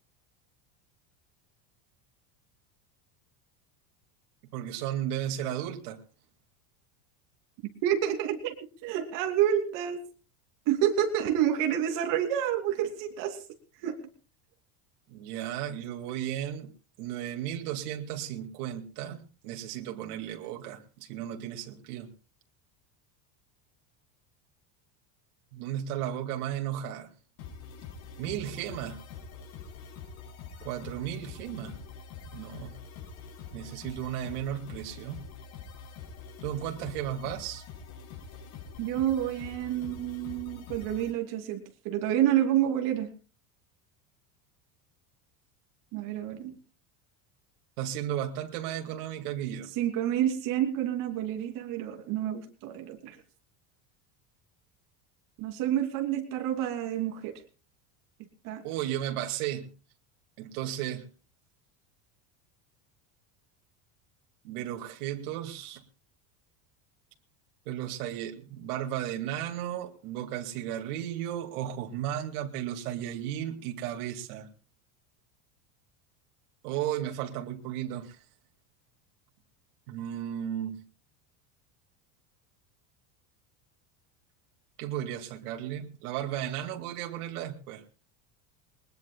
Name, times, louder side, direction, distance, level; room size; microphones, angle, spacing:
voice 1, 4.5-6.0 15.1-16.7 17.0-22.1 25.5-27.1 28.2-29.0 30.6-31.7 32.3-32.7 33.5-35.2 36.4-37.6 47.8-49.7 58.6-59.7 60.4-61.1 64.4-65.8 67.7-74.5 76.6-78.2 79.9-80.8 84.8-87.8, right 11 dB, 90° right, 2.3 m, -34 dB
voice 2, 7.8-8.5 8.8-10.0 10.7-13.4 13.8-14.0 38.8-43.1 45.9-46.5 49.8-53.2 55.4-57.3 58.4-58.6, right 11 dB, 45° right, 2.9 m, -28 dB
sound 1, 27.4-41.1, left 6 dB, 80° left, 6.7 m, -45 dB
22.0 x 20.0 x 2.3 m
cardioid pair, 175°, 44 cm